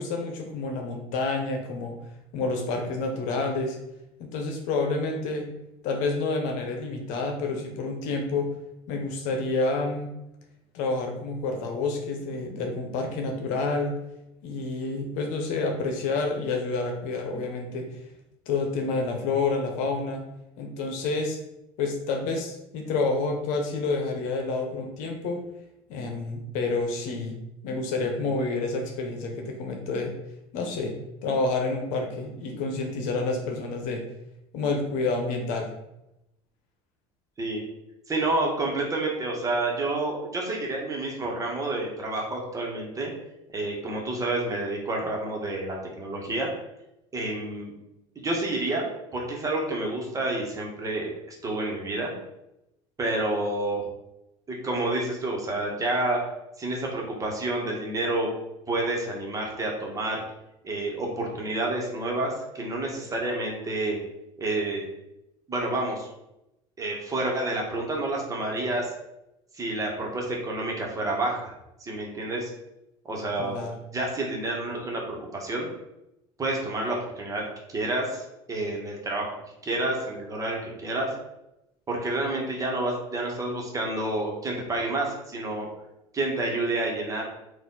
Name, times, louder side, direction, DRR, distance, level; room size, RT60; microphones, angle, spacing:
voice 1, 0.0-2.0 2.3-3.8 4.2-5.5 5.8-8.5 8.9-10.1 10.7-14.0 14.4-17.9 18.5-20.2 20.6-21.4 21.8-25.4 25.9-27.4 27.6-30.1 30.5-31.0 31.2-34.0 34.5-35.7 73.4-73.7, left 3 dB, 70° left, 3 dB, 0.9 m, -29 dB
voice 2, 38.1-43.1 43.5-46.5 47.1-47.7 48.1-52.1 53.0-53.8 54.5-56.3 56.6-58.3 58.7-60.2 60.6-64.0 64.4-64.8 65.5-66.1 66.8-68.9 69.5-71.5 71.8-72.5 73.0-73.6 73.9-75.7 76.4-79.3 79.6-81.1 81.9-85.7 86.1-87.2, right 2 dB, 25° right, -1 dB, 1.3 m, -29 dB
4.1 x 2.6 x 4.0 m, 0.87 s
supercardioid pair, 105°, 13 cm